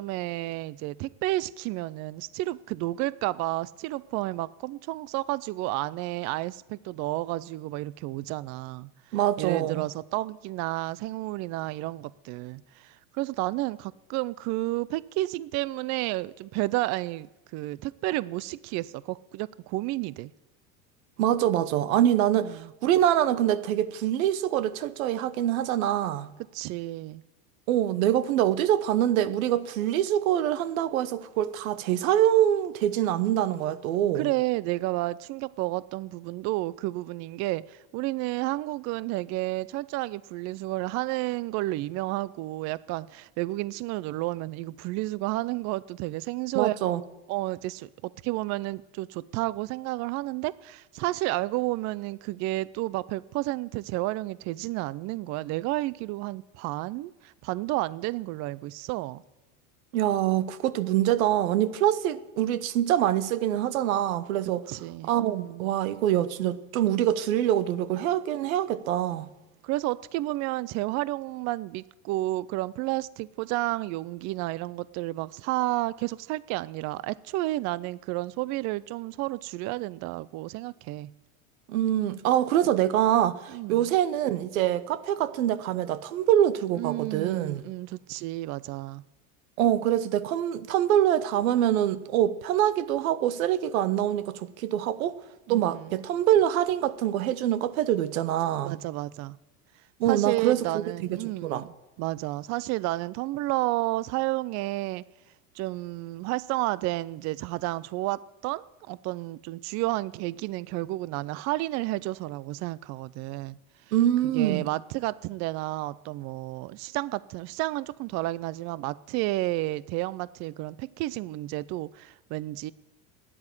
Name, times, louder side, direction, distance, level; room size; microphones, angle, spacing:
voice 1, 0.0-17.3 17.5-20.3 22.3-22.7 26.5-27.2 34.1-46.8 47.3-59.2 64.7-65.7 69.6-81.1 83.5-83.9 86.8-89.0 95.5-95.9 98.6-99.4 100.1-105.0 105.5-113.6 114.2-122.7, right 18 dB, 45° right, 0.4 m, -31 dB
voice 2, 9.1-9.9 21.2-26.3 27.7-34.3 46.5-47.0 59.9-64.6 65.1-69.3 81.7-87.6 89.6-95.2 95.5-98.8 100.0-101.6 113.9-114.7, right 11 dB, 85° right, 1.0 m, -25 dB
13.0 x 10.0 x 9.7 m
supercardioid pair, 115°, 41 cm